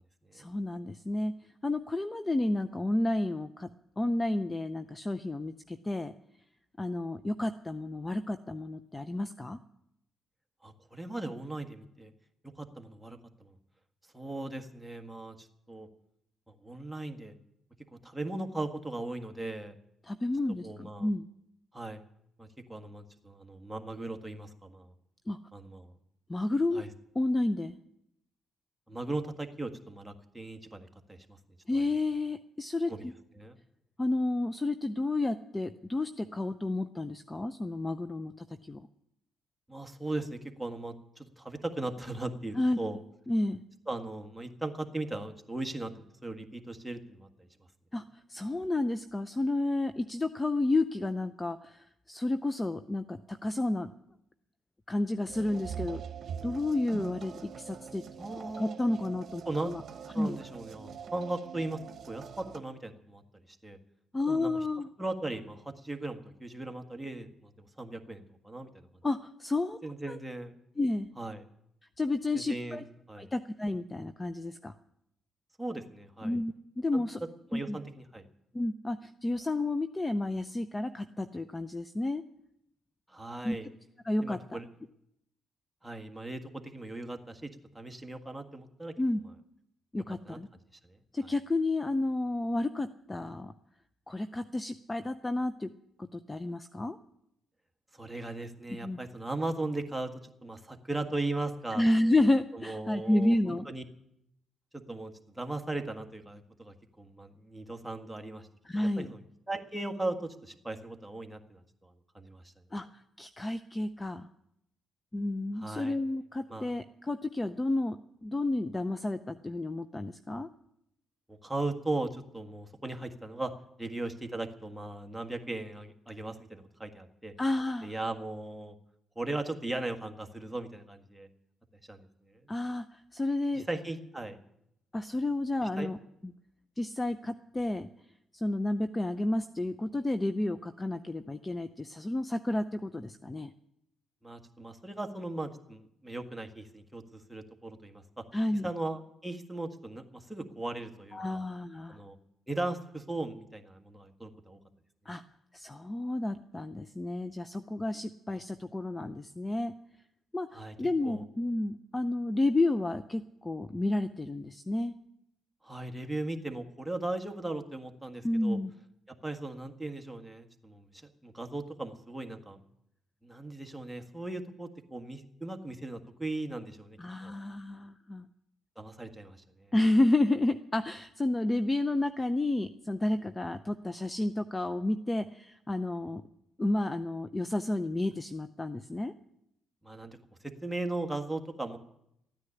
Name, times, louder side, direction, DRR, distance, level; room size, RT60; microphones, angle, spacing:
voice 1, 0.3-1.3 1.6-3.7 4.0-6.1 6.8-9.6 20.0-21.2 25.3-25.4 26.3-26.8 27.1-27.8 31.7-33.1 34.0-38.9 42.6-42.8 43.3-43.6 47.9-48.0 48.3-53.9 54.9-56.0 56.4-58.0 58.6-59.8 60.2-60.4 64.1-64.9 69.0-69.8 70.1-70.2 70.8-71.1 72.0-72.8 73.2-74.7 76.2-77.2 77.5-77.8 78.5-82.2 83.4-83.6 84.0-84.6 89.0-89.2 89.9-90.5 91.1-93.5 94.1-95.7 96.0-97.0 98.8-99.0 101.7-103.7 108.6-109.1 112.7-114.3 115.1-118.0 118.2-120.5 127.4-127.9 132.5-133.6 134.9-136.0 136.2-136.3 136.8-137.9 138.3-143.5 148.3-148.7 151.1-152.0 155.1-155.2 155.5-159.7 160.3-160.5 160.8-165.0 168.2-168.7 177.0-178.3 179.7-186.2 186.6-189.1, left 2 dB, 20° left, 11 dB, 0.6 m, -31 dB
voice 2, 10.6-12.1 12.6-13.5 14.1-15.9 16.5-17.3 18.0-19.8 20.6-21.1 21.7-22.0 22.4-24.9 25.5-25.9 26.7-26.9 28.9-31.4 31.7-31.8 32.9-33.1 33.4-33.6 39.7-43.0 43.9-47.5 58.2-58.8 59.4-59.7 60.1-63.2 63.5-63.8 64.3-64.6 65.0-68.9 69.8-70.5 71.2-71.4 72.3-73.3 75.6-76.3 76.9-77.0 77.5-78.3 83.1-83.7 84.2-84.7 85.8-87.5 87.7-88.9 90.2-90.4 90.9-91.0 98.0-100.1 100.4-101.8 102.5-103.8 104.9-108.5 108.7-109.2 109.5-112.4 115.6-116.0 116.5-116.7 121.3-123.5 123.8-127.3 127.8-128.7 129.1-131.3 131.9-132.4 133.5-134.4 135.6-135.9 144.2-148.2 148.6-151.4 151.9-152.2 152.5-154.6 160.5-160.7 161.0-161.2 165.6-168.6 169.2-170.9 171.2-172.6 173.2-177.3 178.8-179.7 189.8-190.2 190.4-191.8, right 2 dB, 5° right, 4 dB, 1.7 m, -38 dB
sound 1, 55.3-62.6, right 7 dB, 55° right, 1.3 m, -43 dB
13.5 x 9.8 x 9.8 m, 0.78 s
cardioid pair, 90°, 0 cm